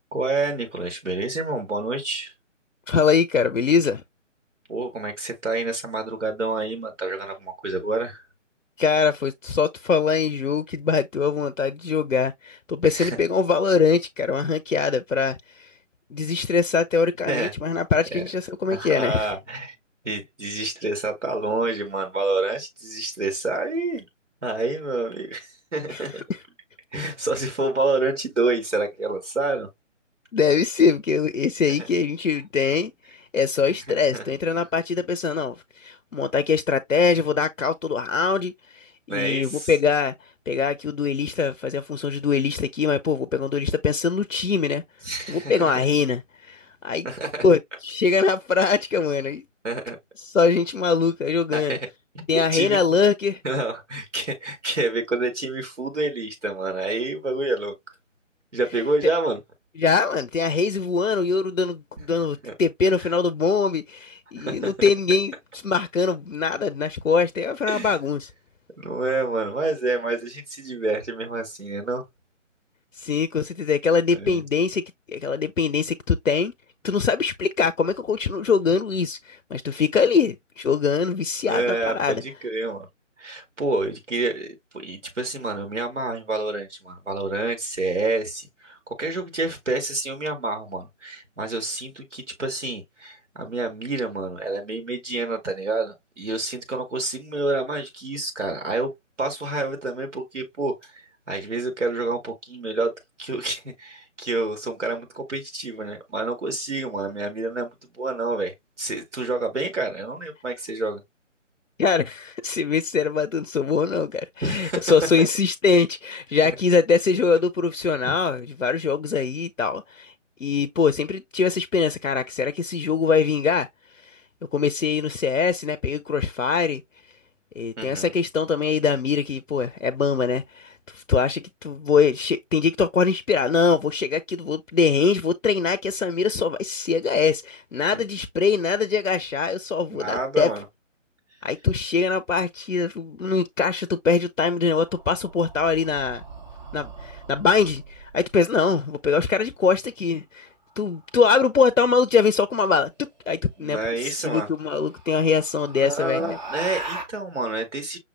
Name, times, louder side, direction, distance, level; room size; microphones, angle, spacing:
voice 1, 0.1-2.3 4.7-8.2 12.8-13.2 17.3-17.5 18.1-18.2 18.7-19.7 20.0-24.1 24.4-26.2 26.9-29.7 31.8-31.9 33.9-34.3 39.1-39.7 45.0-45.8 47.0-47.4 49.6-50.0 51.5-51.9 52.2-52.3 52.5-52.8 53.4-57.7 58.5-59.4 62.4-62.5 64.4-64.7 67.7-68.0 68.8-72.0 74.1-74.4 81.5-82.9 83.2-98.9 99.2-102.9 103.2-111.0 114.4-114.9 115.2-115.3 116.4-116.5 118.0-118.1 127.8-128.1 137.9-138.0 139.9-140.6 153.6-154.5 155.8-158.0, right 2 dB, 65° right, 1.9 m, -28 dB
voice 2, 2.9-4.0 8.8-15.7 16.1-19.3 25.9-26.1 30.3-40.1 40.5-44.8 45.3-47.1 47.4-49.4 50.3-51.8 52.3-53.4 59.8-65.3 65.6-68.3 73.0-74.8 75.1-76.5 76.8-82.2 111.8-120.1 120.4-123.7 124.0-124.2 124.5-126.8 127.6-140.5 141.4-146.2 146.7-150.5 150.8-156.4, left 5 dB, 85° left, 0.6 m, -23 dB
sound 1, 144.9-148.4 150.7-151.2 153.2-153.3 153.8-153.9 154.4-157.0, right 2 dB, 35° right, 1.3 m, -39 dB
6.0 x 3.0 x 2.3 m
figure-of-eight pair, 150°, 38 cm